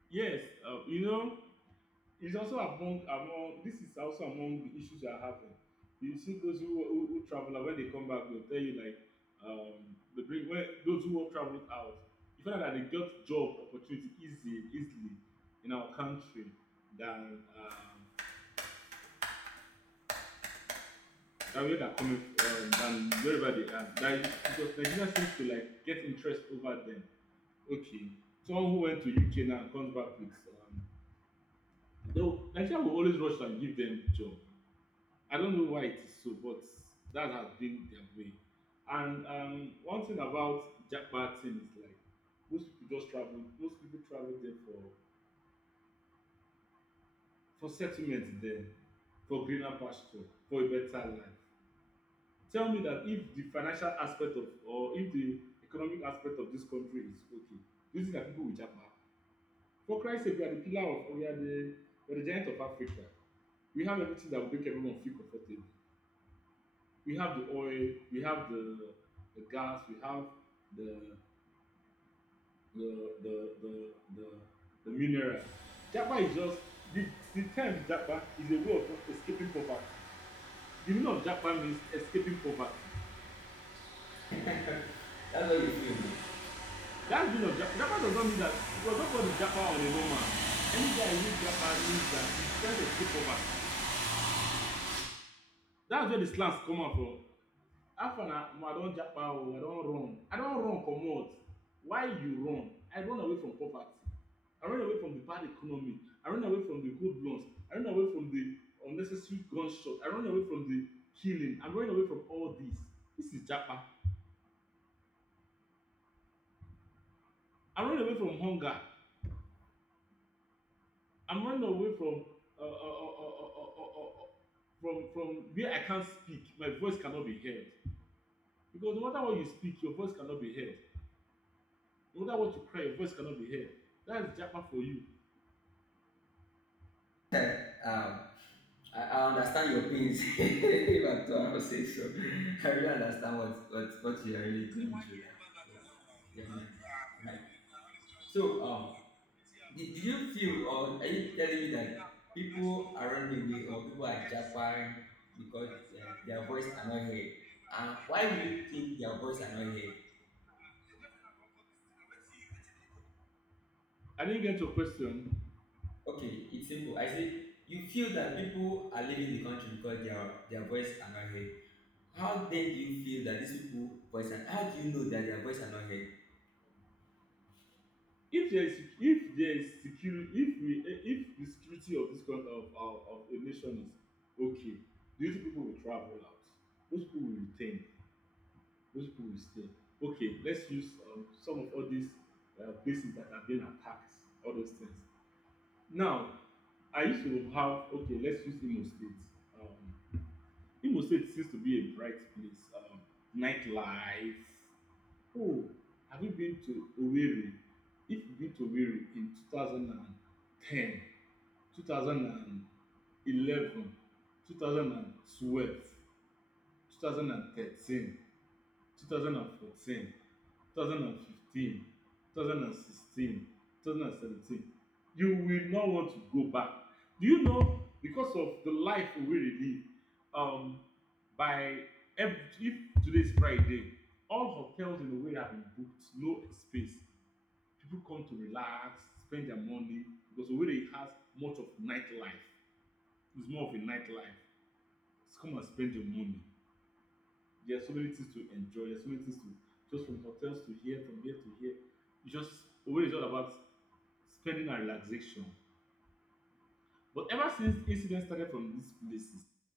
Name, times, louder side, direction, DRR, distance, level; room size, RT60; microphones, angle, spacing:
voice 1, 0.1-1.4 2.2-5.5 6.0-9.0 9.4-12.0 12.4-15.2 15.6-16.5 16.9-18.0 21.5-27.0 27.7-28.2 28.5-30.8 32.0-34.4 35.3-36.6 37.1-38.3 38.9-41.9 42.5-42.6 42.9-44.9 47.6-48.7 49.3-51.3 52.5-57.6 57.9-58.9 59.9-61.8 62.1-63.1 63.7-65.6 67.1-68.9 69.4-70.3 70.7-71.2 72.7-74.4 74.9-75.5 75.9-79.9 80.8-82.8 87.0-90.4 90.7-93.5 95.9-97.2 98.0-101.3 101.8-103.9 104.6-107.5 107.7-108.6 108.8-110.9 111.2-112.8 113.2-113.8 117.8-118.8 119.2-119.4 121.3-122.2 122.6-124.3 124.8-127.7 128.7-130.8 132.1-133.7 134.1-135.1 144.9-146.2 146.5-148.3 149.5-150.1 150.5-150.6 152.0-152.1 152.5-152.6 153.7-153.8 154.2-154.3 155.7-156.9 157.4-158.4 159.6-159.7 160.6-160.7 161.0-161.1 162.1-162.5 164.2-165.4 178.3-183.9 184.4-184.8 185.2-186.3 186.9-187.8 188.9-189.7 190.0-192.1 192.6-194.0 194.4-194.9 195.9-196.3 196.9-199.3 199.5-200.2 200.8-203.0 203.3-204.3 205.3-205.7 206.1-207.5 208.1-210.1 210.6-211.0 211.8-212.6 213.3-213.9 214.5-215.8 217.0-218.1 219.0-220.1 220.8-221.2 221.5-221.8 222.4-223.4 223.8-224.7 225.1-226.8 227.2-229.9 230.3-230.8 231.4-231.8 232.2-233.9 234.3-236.5 236.7-236.9 237.8-238.9 239.3-242.4 243.3-244.3 245.4-246.4 247.6-249.5 249.9-251.7 252.2-252.6 252.9-253.5 254.5-255.5 257.1-259.4, equal, 5° right, 6 dB, 0.4 m, -37 dB
sound 1, 17.7-17.9 18.1-18.3 18.6-19.6 20.1-21.0 21.4-21.5 22.0-22.1 22.4-25.2, right 3 dB, 40° right, 0.8 m, -37 dB
sound 2, 75.4-95.0, right 1 dB, 90° right, 1.8 m, -39 dB
voice 2, 84.3-86.2 137.3-138.5 138.9-145.3 145.7-145.8 146.3-146.8 147.2-147.4 148.3-149.0 149.7-152.0 152.3-155.0 155.4-157.4 157.7-159.9 166.1-171.6 172.1-176.1, equal, 25° left, -1 dB, 1.1 m, -36 dB
10.5 x 3.6 x 3.5 m, 0.71 s
head